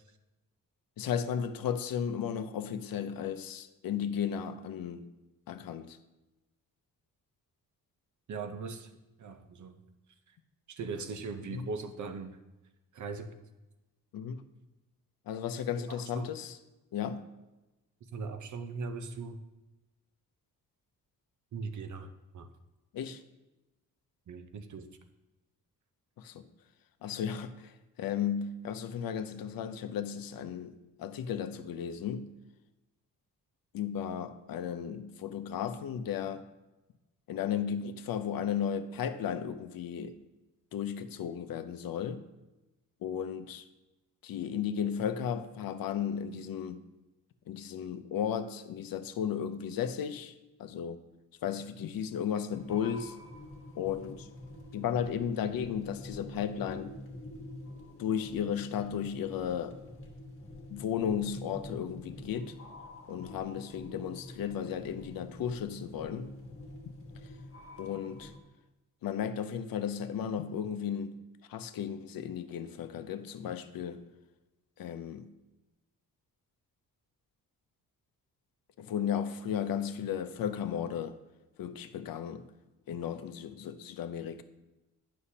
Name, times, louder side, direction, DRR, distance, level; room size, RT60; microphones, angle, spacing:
voice 1, 1.0-5.1 5.5-6.0 11.5-11.7 14.1-14.4 15.3-16.6 16.9-17.3 22.9-23.2 26.2-26.5 27.0-32.3 33.7-36.5 37.3-40.2 40.7-42.2 43.0-43.7 44.2-46.8 47.5-50.3 50.6-51.0 51.4-53.2 53.8-54.3 54.7-56.9 58.0-59.8 60.7-62.6 63.1-66.3 66.8-66.9 67.2-67.3 67.8-68.3 69.0-71.2 71.5-74.0 74.8-75.3 78.8-81.2 81.6-82.5 82.9-84.4, left 8 dB, 85° left, 10 dB, 0.6 m, -34 dB
voice 2, 8.3-8.9 9.2-9.8 10.3-10.4 10.7-12.4 12.9-13.4 15.9-16.3 18.1-19.4 21.5-22.5 24.3-25.0, right 4 dB, 60° right, 8 dB, 0.7 m, -40 dB
sound 1, 52.5-68.4, left 1 dB, 40° left, 1.3 m, -47 dB
9.7 x 6.3 x 2.8 m, 1.0 s
wide cardioid pair, 125°, 34 cm